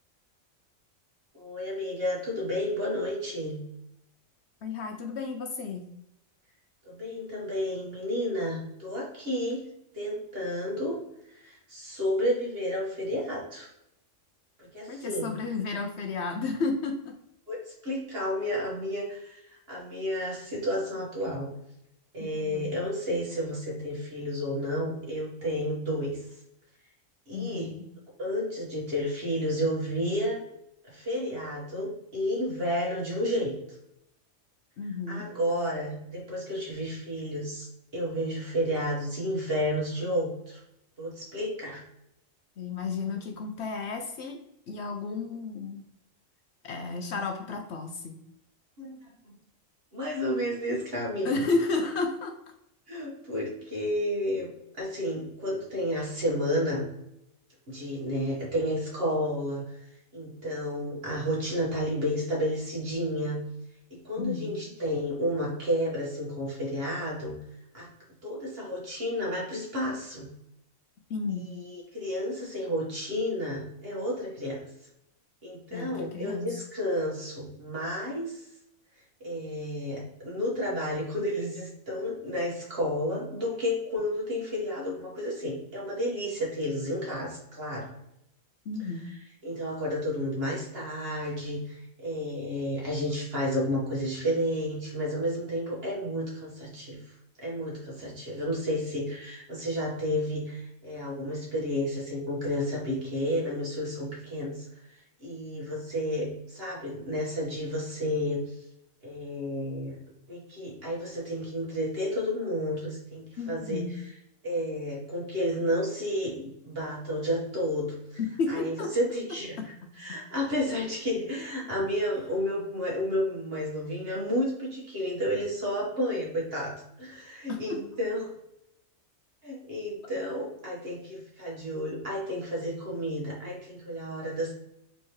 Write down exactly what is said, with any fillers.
Oi, amiga, tudo bem? Boa noite. Oi, Rai, tudo bem e você? Tô bem também, menina. Tô aqui tentando sobreviver ao feriado. Porque Por que assim, sobreviver ao feriado? vou te explicar a minha, a minha, a minha situação atual. É, eu Uhum, não sei se você tem filhos ou não, eu tenho dois. E uhum. antes de ter filhos, eu via feriado e inverno de um jeito. Uhum. Agora, depois que eu tive filhos, eu vejo feriados e invernos de outro. Vou te explicar. Eu imagino que com P S e algum é, xarope para tosse. Mais ou menos nesse caminho. Porque, assim, quando tem a semana de, né, tem a escola, então a rotina tá ali bem estabelecidinha. E quando a gente Uhum. tem uma quebra, assim, com o feriado, a- toda essa rotina vai para o espaço. Sim, E criança sem rotina é outra criança. é outra Então, eu criança. descanso mais eh, no trabalho quando eles estão na escola do que quando tem feriado, alguma coisa assim. É uma delícia tê-los em casa, claro. Uhum. Então, acorda todo mundo mais tarde, eh, a gente faz alguma coisa diferente, mas ao mesmo tempo é muito cansativo. É muito cansativo. Eu não sei se você já teve, eh, alguma experiência assim com criança pequena, meus filhos são pequenos, e você, sabe, nessa de você eh, ter que, aí você tem que entreter todo mundo, você tem que fazer Uhum. eh, com que eles não se batam o dia todo. Aí você tem que Apesar de que a minha o meu mai o meu mais novinho é muito pitiquinho, então ele só apanha, coitado. Então então, aí tem que ficar de olho, aí tem que fazer comida, aí tem que olhar a hora das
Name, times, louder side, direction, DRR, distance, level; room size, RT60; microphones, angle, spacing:
voice 1, 1.3-3.6 6.8-9.7 9.9-11.0 11.3-13.7 14.6-15.3 17.5-21.5 22.1-26.2 27.3-27.7 28.2-30.4 30.8-33.6 35.1-37.7 37.9-40.6 41.0-41.8 45.1-45.2 48.8-49.0 49.9-51.4 52.9-54.5 54.8-56.9 57.7-59.7 60.1-63.4 63.9-67.4 67.7-67.9 68.2-70.3 71.4-74.6 75.4-78.5 79.2-87.9 89.4-97.1 97.4-104.6 105.2-108.5 109.0-109.9 110.3-113.8 114.4-117.9 118.5-128.3 129.4-134.5, equal, 50° right, -3 dB, 1.7 m, -31 dB
voice 2, 4.6-5.9 14.9-17.1 22.2-22.7 27.3-27.8 34.8-35.3 42.6-44.4 44.7-45.8 46.6-48.2 51.2-52.3 64.2-64.7 71.1-71.5 75.7-76.5 88.7-89.1 113.4-113.9 118.2-118.9 119.6-119.7 120.1-120.2 127.5-127.8, left 4 dB, 65° left, 4 dB, 0.8 m, -32 dB
4.4 x 3.4 x 3.0 m, 0.80 s
omnidirectional pair, 1.4 m